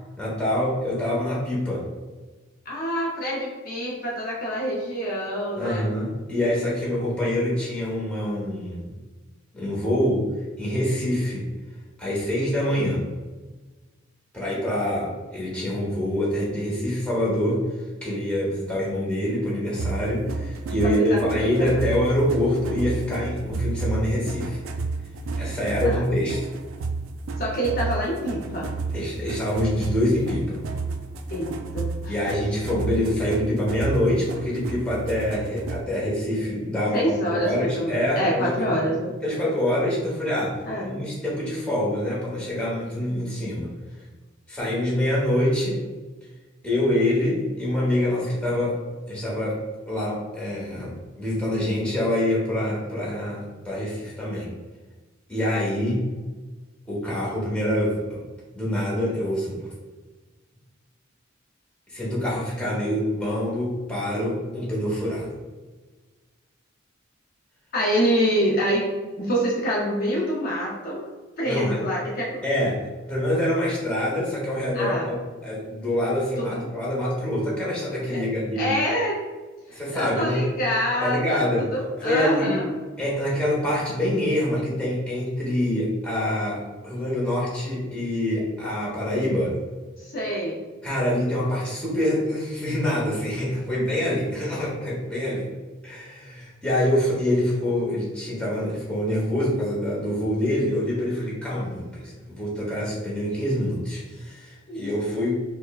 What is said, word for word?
Natal, eu tava na Pipa. Ah, Praia de Pipa, toda aquela região, né? Aham. E aí, só que meu companheiro tinha uma, um, um voo em Recife, às seis da manhã, para ir para. Ele tinha um voo até de Recife, Salvador, que ele ia visitar o irmão dele pro aniversário, e eu ia Fazer levar ele Pipa. até o aeroporto e ia ficar em, um fim de semana em Recife. Essa era o Tá. contexto. Só que ele tava lá em Pipa. Eles- Estávamos os dois em Pipa. Eita. E aí a gente foi, ele saiu de Pipa meia-noite, porque de Pipa até, até Recife dava Seis quatro horas, horas. então. É, É, quatro horas, né? três, quatro horas. Então eu falei, ah, É. uns tempo de folga, né? Pra não chegar muito em cima. Saímos meia-noite, eu, ele e uma amiga nossa que estava estava lá é, visitando a gente, ela ia pra, pra, pra Recife também. E aí, o carro, primeira, do nada, eu ouço, sinto o carro ficar meio bambo, paro, um pneu furado. Aí ele. Aí vocês ficaram no meio do mato, Não, presos lá. O que que acon- é, pelo menos era uma estrada, só que ao Ah, redor, é, do lado assim, mato tudo. pra lado, mato pro outro. Aquela estrada que liga ali, É, você eu sabe, tô né? Tá ligada, ligada? tudo. Foi ali, Aham. é, naquela parte bem erma que tem entre a Rio Grande do Norte e a Paraíba. Sei. Cara, ali tem uma parte super inclinada, assim. Foi bem ali. Bem ali. E aí eu, fu- e ele ficou, ele tinha, tava, ele ficou nervoso por causa da- do voo dele. Eu olhei pra ele e falei, calma, meu príncipe, eu vou trocar esse pneu em quinze minutos. E eu fui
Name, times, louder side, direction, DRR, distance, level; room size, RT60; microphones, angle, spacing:
voice 1, 0.2-1.8 5.6-8.9 9.5-10.2 10.6-11.4 12.0-13.0 14.3-17.6 18.0-24.6 25.4-26.4 28.9-30.6 32.1-38.7 39.2-40.5 40.8-43.7 44.5-45.8 46.6-48.7 49.1-49.5 49.9-54.5 55.3-56.1 56.9-58.2 58.5-59.7 61.9-65.3 71.4-71.8 72.4-72.8 73.1-75.2 75.4-78.7 79.7-80.4 81.0-81.6 82.0-82.6 83.0-89.5 90.8-95.5 95.8-105.3, left 1 dB, 5° left, -7 dB, 0.9 m, -25 dB
voice 2, 2.7-5.9 20.8-21.8 25.8-26.0 27.4-28.7 31.3-32.1 36.9-39.1 40.7-41.0 67.7-68.9 69.2-71.0 71.4-72.4 74.7-75.1 76.4-76.7 78.1-78.3 78.6-79.2 79.7-81.5 81.7-82.7 90.0-90.6 104.7-104.9, equal, 45° left, -3 dB, 0.5 m, -26 dB
sound 1, 19.8-36.0, right 4 dB, 90° right, 0.3 m, -31 dB
4.5 x 2.1 x 2.3 m, 1.3 s
head